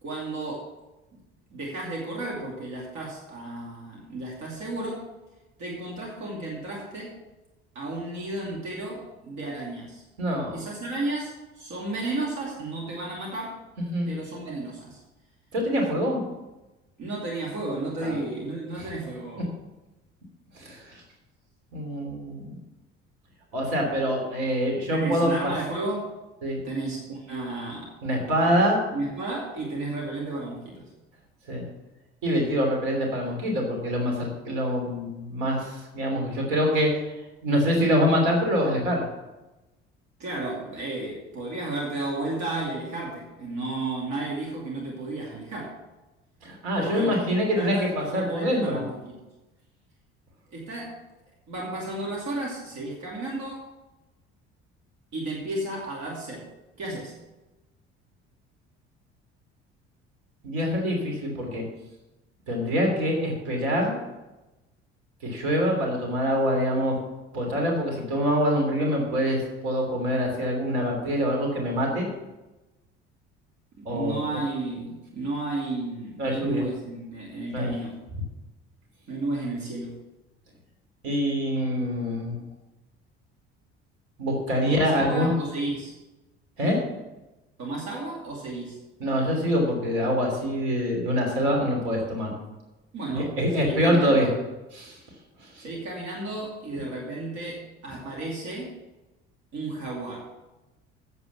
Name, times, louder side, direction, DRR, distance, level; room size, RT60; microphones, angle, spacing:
voice 1, 0.0-0.7 1.5-5.1 5.6-7.2 7.7-10.0 10.5-13.6 14.1-15.0 17.0-19.5 24.9-26.1 26.6-27.9 28.4-28.6 28.9-30.9 40.2-45.8 46.8-47.2 47.5-49.2 50.5-51.0 51.5-53.7 55.1-56.5 56.8-57.1 73.8-78.0 79.1-80.0 84.6-85.9 87.6-88.8 92.9-94.3 95.6-98.8 99.5-100.3, right 2 dB, 60° right, -3 dB, 2.7 m, -33 dB
voice 2, 10.2-10.6 13.9-14.1 15.5-16.2 18.0-18.2 18.8-18.9 20.5-21.0 21.7-22.6 23.5-25.5 26.4-26.6 28.0-28.8 31.5-31.7 32.2-37.0 37.4-39.0 46.4-48.8 60.4-61.6 62.5-63.9 65.2-66.9 67.3-72.1 73.8-74.4 76.2-76.6 77.5-77.7 81.0-82.4 84.2-85.3 86.6-86.8 89.0-92.3 93.1-94.3 94.7-95.0 95.4-95.6, equal, 75° right, 0 dB, 3.1 m, -25 dB
8.0 x 7.9 x 7.1 m, 1.0 s
hypercardioid pair, 60°, 32 cm